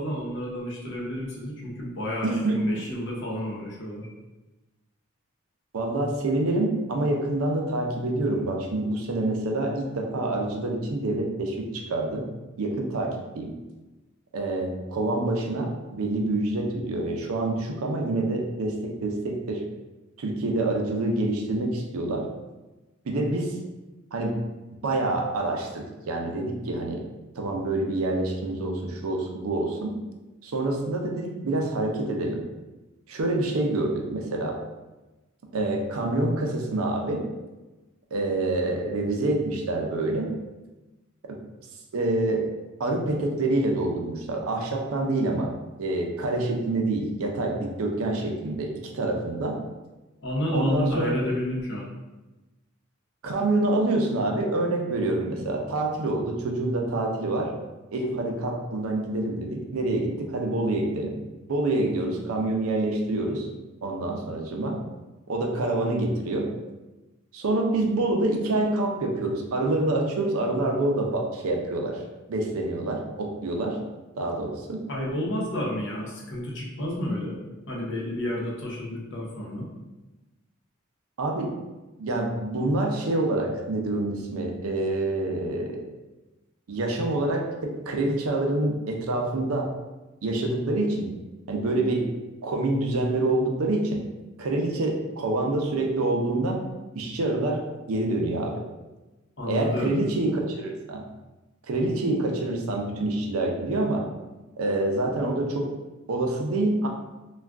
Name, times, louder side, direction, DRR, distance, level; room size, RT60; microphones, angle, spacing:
voice 1, 0.0-4.1 50.2-51.9 74.9-77.4 77.7-79.7 99.4-100.0, left 1 dB, 60° left, -4 dB, 0.8 m, -30 dB
voice 2, 5.7-12.3 12.6-13.5 14.3-19.6 20.2-22.3 23.0-23.5 24.1-24.4 24.8-27.0 27.4-30.0 30.4-32.4 33.1-34.6 35.5-37.3 38.1-40.3 41.3-41.4 41.9-42.4 42.8-45.5 45.8-49.6 50.5-51.2 53.2-57.5 57.9-61.1 61.5-63.5 63.8-64.8 65.3-66.5 67.3-72.0 72.3-73.8 74.1-74.8 81.2-81.5 82.0-85.9 86.7-89.7 90.2-91.1 91.5-92.1 92.4-94.0 94.4-96.6 96.9-97.6 97.9-98.6 99.5-101.1 101.7-104.0 104.6-105.7 106.1-106.9, right 2 dB, 90° right, 1 dB, 0.5 m, -26 dB
2.4 x 2.2 x 3.4 m, 1.1 s
head